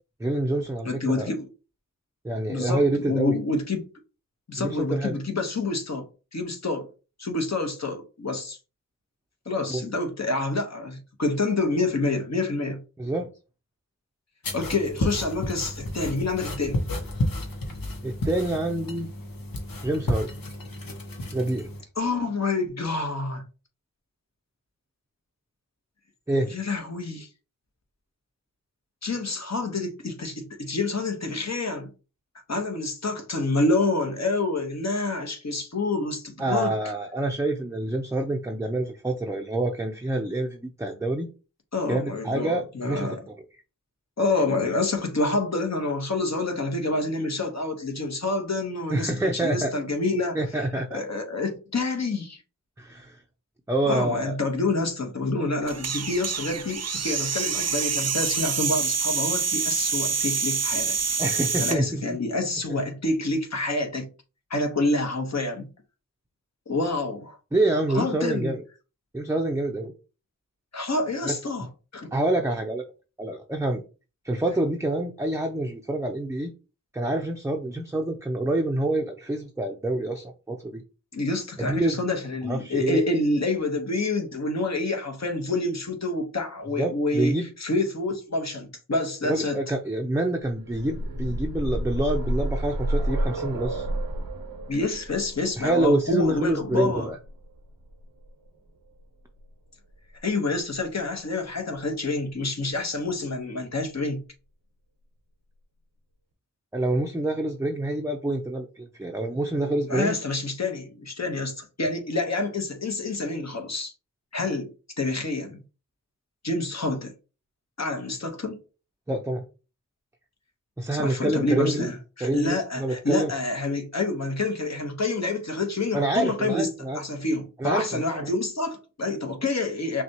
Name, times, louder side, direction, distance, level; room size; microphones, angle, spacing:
voice 1, 0.2-1.3 2.2-3.4 4.6-5.2 9.7-9.8 13.0-13.3 18.0-19.1 19.8-20.3 21.3-21.7 26.3-26.5 36.4-41.3 41.9-43.3 48.9-49.7 50.3-51.0 52.8-53.2 53.7-54.4 61.2-62.0 67.5-68.6 69.1-69.9 71.3-71.4 72.1-72.8 73.2-73.8 74.2-76.5 76.9-80.8 81.7-82.0 82.4-83.0 86.8-87.5 89.2-93.9 95.6-97.2 106.7-110.2 119.1-119.4 120.8-121.9 122.2-123.3 125.9-127.0 127.6-128.3, right 1 dB, 10° right, 0.6 m, -27 dB
voice 2, 0.9-1.5 2.5-3.8 4.5-6.1 6.3-6.9 7.2-8.6 9.5-12.8 14.5-16.8 21.9-23.4 26.5-27.3 29.0-31.9 32.5-36.7 41.7-43.2 44.2-50.4 50.7-52.4 53.9-61.0 61.6-64.1 64.5-65.7 66.7-67.4 67.9-68.5 70.7-71.7 71.9-72.1 81.1-89.6 94.7-97.1 100.2-104.2 109.9-113.9 114.3-114.7 115.0-115.6 116.4-117.1 117.8-118.6 120.9-126.7 126.9-130.0, left 2 dB, 50° left, 1.2 m, -27 dB
Grating cheese, 14.4-21.8, left 1 dB, 80° left, 1.0 m, -32 dB
sound 1, 55.7-61.8, right 6 dB, 50° right, 0.6 m, -27 dB
sound 2, 90.5-98.3 99.4-99.5 99.9-100.0, right 1 dB, 90° right, 0.8 m, -30 dB
5.9 x 2.4 x 2.9 m
cardioid pair, 50°, 34 cm